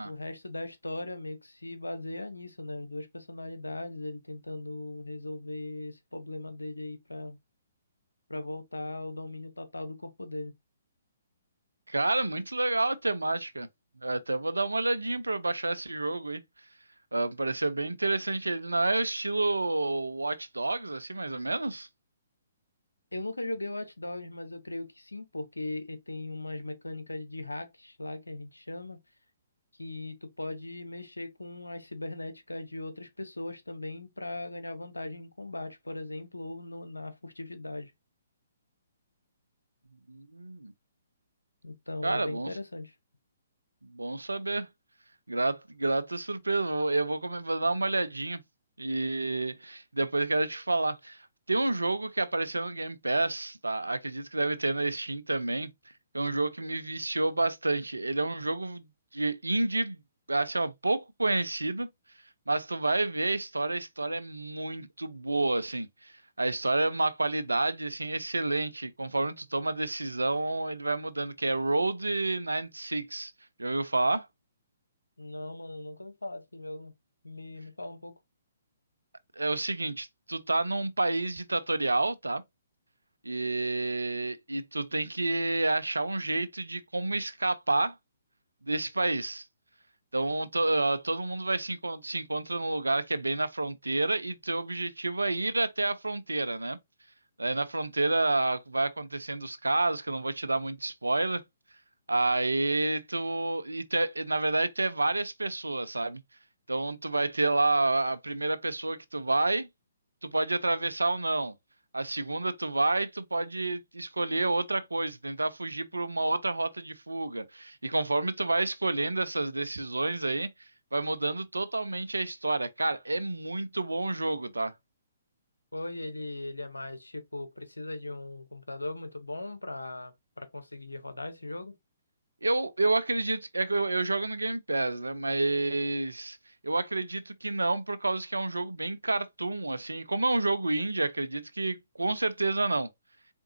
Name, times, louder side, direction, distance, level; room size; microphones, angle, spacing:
voice 1, 0.0-7.4 8.3-10.5 23.1-29.0 29.7-37.9 41.6-42.9 75.2-76.9 77.2-78.2 125.7-131.8, left 2 dB, 85° left, 0.9 m, -39 dB
voice 2, 11.9-13.7 14.0-16.4 17.1-21.9 40.1-40.7 42.0-42.5 43.8-44.7 45.3-48.4 48.8-55.7 56.1-58.9 59.1-60.0 60.3-61.9 62.5-66.1 66.4-73.3 73.6-74.3 79.4-82.4 83.2-88.0 88.7-89.5 90.1-96.8 97.4-101.4 102.1-106.2 106.7-109.7 110.2-111.5 111.9-120.5 120.9-124.7 132.4-136.4 136.6-142.9, right 2 dB, 80° right, 0.6 m, -29 dB
4.5 x 3.5 x 2.7 m
figure-of-eight pair, 130°, 0 cm